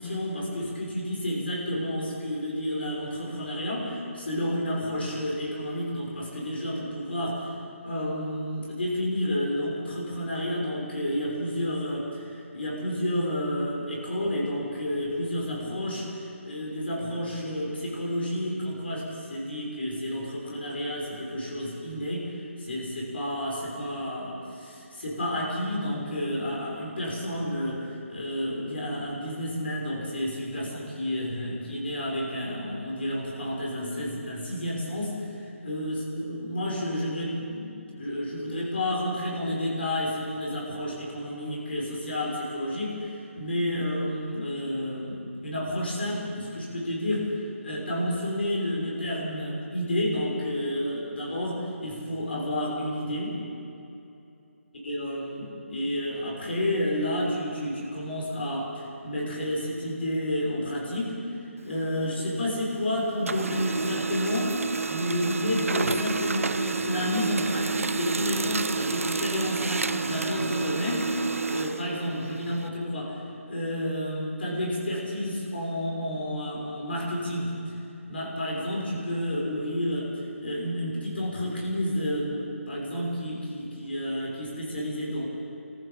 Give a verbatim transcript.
Parce que ce que tu dis, c'est exactement ce que veut dire l'entrepreneuriat, selon une approche économique. Donc, parce que déjà, pour pouvoir euh, définir l'entrepreneuriat, donc il y a plusieurs, il y a plusieurs euh, écoles et donc euh, plusieurs approches, euh, des approches psychologiques, en quoi c'est dit que c'est l'entrepreneuriat, c'est quelque chose inné, c'est c'est pas, c'est pas, c'est pas acquis. Donc, euh, à une personne. Euh, il y a un businessman, donc c'est une personne qui, euh, qui est née avec, un, on dirait entre parenthèses, un, un sixième sens. Euh, moi, je ne voudrais pas rentrer dans les détails selon des approches économiques, sociales, psychologiques, mais euh, euh, une approche simple, ce que je peux te dire, euh, tu as mentionné le, le terme idée, donc euh, d'abord, il faut avoir une idée. Et, euh, et après, là, tu, tu, tu commences à mettre cette idée en pratique. Euh, je ne sais pas c'est quoi ton domaine exactement, mais l'idée c'est la mise en pratique des expériences dans d'autres domaines. Euh, par exemple, je dis n'importe quoi, euh, tu as de l'expertise en, en, en marketing. Bah, par exemple, tu peux ouvrir une, une petite entreprise, euh, par exemple, qui, qui qui est spécialisé dans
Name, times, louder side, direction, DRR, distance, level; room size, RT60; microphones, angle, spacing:
voice 1, 0.0-7.5 7.8-53.4 54.8-61.2 61.6-71.1 71.5-73.2 73.5-77.7 78.1-85.3, left 1 dB, 50° left, -3 dB, 6.2 m, -30 dB
Printer, 61.6-62.8 63.1-72.7, right 4 dB, 80° right, 1.0 m, -30 dB
26.0 x 14.5 x 7.4 m, 2.8 s
hypercardioid pair, 180°, 7 cm